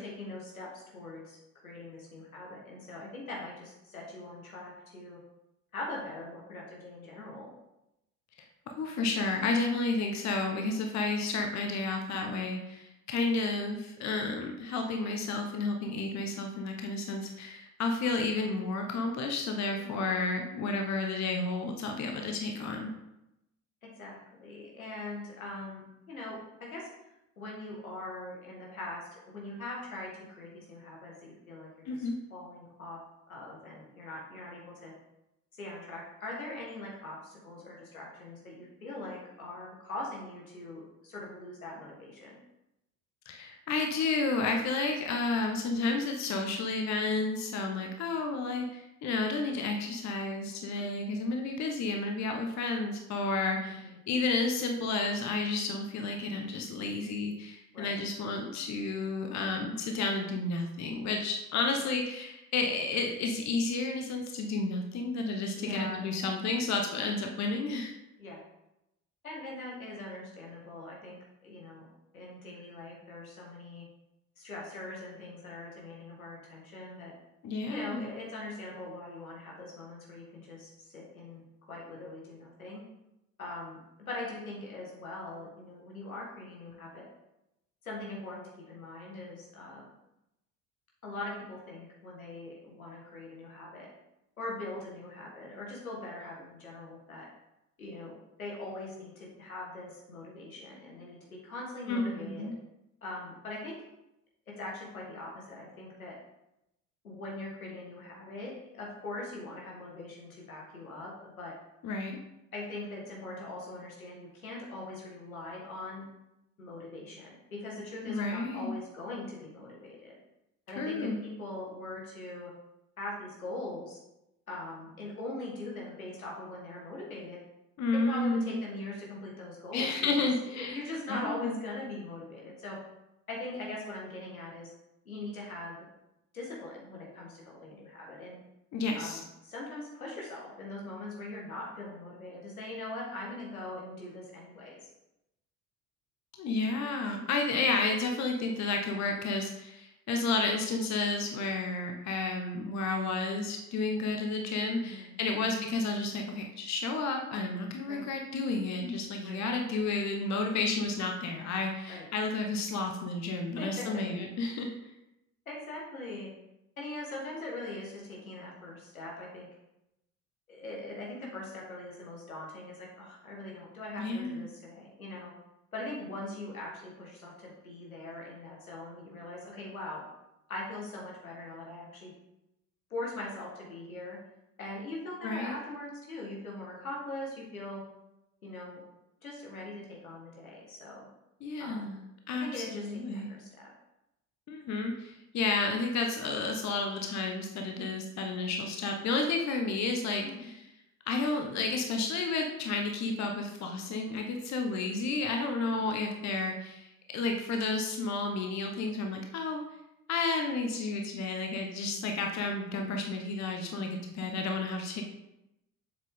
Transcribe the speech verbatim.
taking those steps towards creating this new habit. And so I think that might just set you on track to have a better, more productive day in general. Oh, for sure. I definitely think so because if I start my day off that way, kind of um, helping myself and helping aid myself in that kind of sense, I'll feel even more accomplished. So, therefore, whatever the day holds, I'll be able to take on. Exactly. And, um, you know, I guess when you are in the past, when you have tried to create these new habits that you feel like you're just Hmm. falling off of and you're not you're not able to stay on track, are there any like obstacles or distractions that you feel like are causing you to sort of lose that motivation? I do. I feel like um, sometimes it's social events. So I'm like, oh, well, I, you know, I don't need to exercise today because I'm going to be busy. I'm going to be out with friends. Or Hmm. even as simple as I just don't feel like it. I'm just lazy and I Right. just want to um, sit down and do nothing, which honestly, it, it, it's easier in a sense to do nothing than it is to get up and Yeah. do something. So that's what ends up winning. Yeah. And and that is understandable. I think, you know, in daily life there are so many stressors and things that are demanding of our attention that, you know, Yeah. i- it's understandable why you want to have those moments where you can just sit and quite literally do nothing. Um, but I do think as well, you know, when you are creating a new habit, something important to keep in mind is um, a lot of people think when they want to create a new habit or build a new habit or just build better habits in general that you know they always need to have this motivation and they need to be constantly motivated. Hmm. Um, but I think it's actually quite the opposite. I think that when you're creating a new habit, of course you want to have motivation to back you up, but Right. I think that it's important to also understand you can't always rely on motivation because the truth is you're not Right. always going to be motivated. And I think if True. people were to have these goals um, and only do them based off of when they're motivated, it probably would take Mm. them years to complete those goals because y- you're just not always Yeah. going to be motivated. So I think, I guess what I'm getting at is you need to have discipline when it comes to building a new habit. And um, Yes. sometimes push yourself in those moments where you're not feeling motivated to say, you know what, I'm going to go and do this anyways. Yeah. I yeah, I definitely think that that could work because there's a lot of instances where um where I was doing good in the gym Hmm. and it was because I was just like, okay, just show up and I'm not gonna Right, regret doing it. Just like you right, gotta do it. And motivation was not there. I right. I look like a sloth in the gym, but I still made it. Exactly. And you know, sometimes it really is just taking that first step. I think it, it, I think the first step really is the most daunting. It's like, oh, I really don't. Do I have to go do Yeah. this today? You know. But I think once you actually push yourself to be there in that zone, when you realize, okay, wow, I feel so much better now that I actually force myself to be here. And you feel better Right. afterwards too. You feel more accomplished. You feel, you know, just ready to take on the day. So um, Yeah. I think it is just taking that Absolutely. first step. Hmm. Yeah, I think that's uh, that's a lot of the times that it is that initial step. The only thing for me is like Hmm. I don't like, especially with trying to keep up with flossing. I get so lazy. I don't know if they're like for those small menial things where I'm like, oh, I don't need to do it today. Like I just like after I'm done brushing my teeth, I just want to get to bed. I don't want to have to take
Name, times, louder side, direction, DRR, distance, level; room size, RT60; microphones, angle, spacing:
voice 1, 0.0-1.4 1.6-5.2 5.7-7.5 19.8-20.1 23.8-26.9 27.4-33.0 33.3-34.9 35.6-42.4 50.7-50.9 53.8-54.0 57.7-57.9 61.7-61.8 65.6-66.0 68.2-68.4 69.2-71.2 71.4-71.9 72.1-73.9 74.4-77.1 77.7-81.4 81.7-82.8 83.4-87.0 87.8-89.9 91.0-93.9 94.4-97.3 97.8-98.1 98.4-101.2 101.4-102.5 103.0-103.7 104.6-106.1 107.0-111.5 112.5-116.0 116.6-120.2 120.7-122.5 123.0-124.0 124.5-127.4 127.9-130.3 130.5-132.8 133.3-134.7 135.1-135.8 136.3-138.4 138.9-144.9 154.8-155.6 157.9-158.1 159.2-159.4 161.9-162.1 163.6-164.0 165.5-166.3 166.8-169.5 170.5-175.3 175.7-180.0 180.5-182.1 182.9-184.2 184.6-187.8 188.4-188.8 189.2-191.1 191.6-191.9 192.3-193.7 200.2-200.4 205.6-205.9 211.9-212.1 213.7-214.0, left 2 dB, 80° left, -3 dB, 1.8 m, -42 dB
voice 2, 8.8-22.9 31.9-32.2 43.2-67.9 77.4-78.1 101.9-102.5 111.8-112.2 118.1-118.7 120.8-121.2 127.8-128.6 129.7-130.8 131.1-131.6 138.7-139.2 146.4-164.9 174.0-174.4 185.2-185.6 191.4-192.0 192.3-193.3 194.5-200.6 201.1-209.6 210.1-215.0, left 3 dB, 40° left, 3 dB, 1.1 m, -31 dB
7.4 x 6.0 x 3.7 m, 0.89 s
figure-of-eight pair, 55°, 41 cm